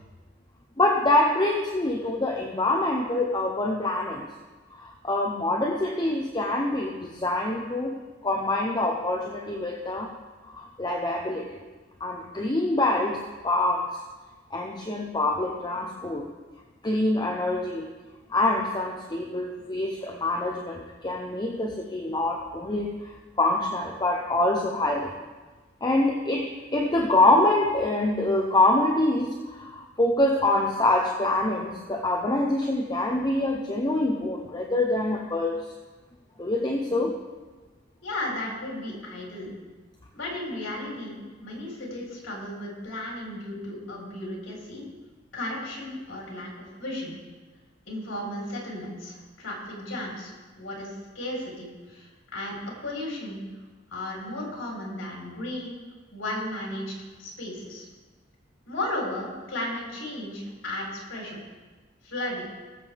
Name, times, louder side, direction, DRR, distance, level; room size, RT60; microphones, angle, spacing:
voice 1, 0.8-4.2 4.7-7.9 8.2-10.1 10.4-11.6 12.0-13.2 13.4-13.9 14.5-16.3 16.8-17.9 18.3-25.1 25.8-35.6 36.4-37.1, left 2 dB, 20° left, 1 dB, 0.8 m, -25 dB
voice 2, 38.0-39.5 40.1-44.8 45.3-47.2 47.9-52.6 52.8-53.4 53.9-55.8 56.1-56.9 57.2-57.9 58.7-61.4 62.0-62.4, left 1 dB, 85° left, -2 dB, 4.2 m, -35 dB
20.0 x 7.6 x 3.6 m, 1.3 s
head